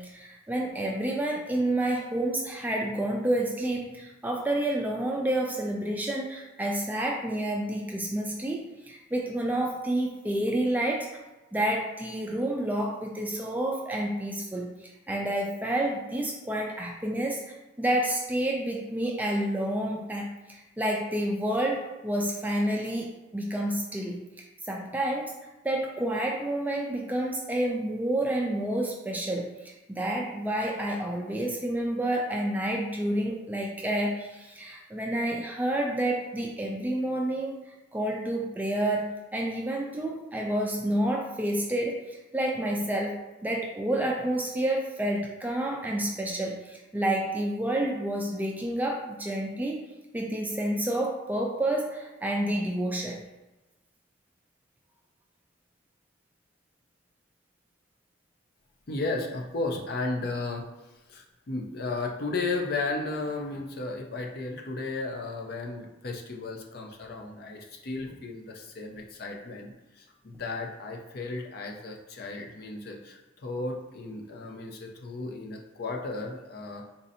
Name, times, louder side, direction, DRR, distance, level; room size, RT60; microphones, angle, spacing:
voice 1, 0.0-8.6 8.8-11.1 11.5-14.7 15.1-24.2 24.6-25.3 25.6-37.6 37.9-49.8 50.1-53.2, right 1 dB, 10° right, 0 dB, 0.3 m, -29 dB
voice 2, 58.9-60.7 61.1-76.8, left 3 dB, 50° left, 1 dB, 0.5 m, -34 dB
4.0 x 2.7 x 2.6 m, 1.0 s
head